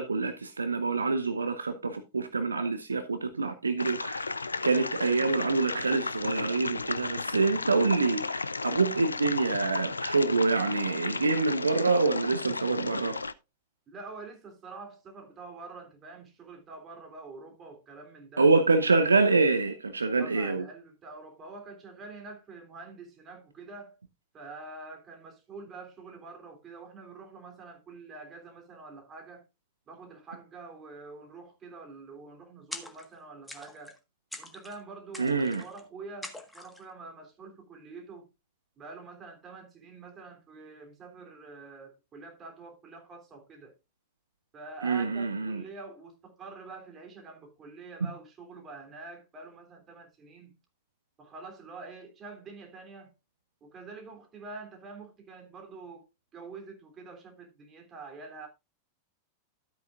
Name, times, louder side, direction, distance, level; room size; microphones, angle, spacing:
voice 1, 0.0-4.3 4.6-13.2 18.4-20.6 35.2-35.6 44.8-45.6 48.0-48.1, right 3 dB, 75° right, 0.8 m, -26 dB
sound 1, 3.8-13.3, left 3 dB, 80° left, 0.5 m, -34 dB
voice 2, 13.9-18.5 20.0-24.0 24.3-29.4 29.9-34.0 34.4-38.3 38.8-43.7 44.5-50.5 51.2-53.1 53.6-56.1 56.3-58.5, right 3 dB, 25° right, 3.4 m, -46 dB
sound 2, 32.7-33.2 33.5-34.0 34.3-34.8 35.1-35.8 36.2-36.8, left 1 dB, 5° left, 1.5 m, -44 dB
13.0 x 8.7 x 2.5 m
figure-of-eight pair, 90°, 0 cm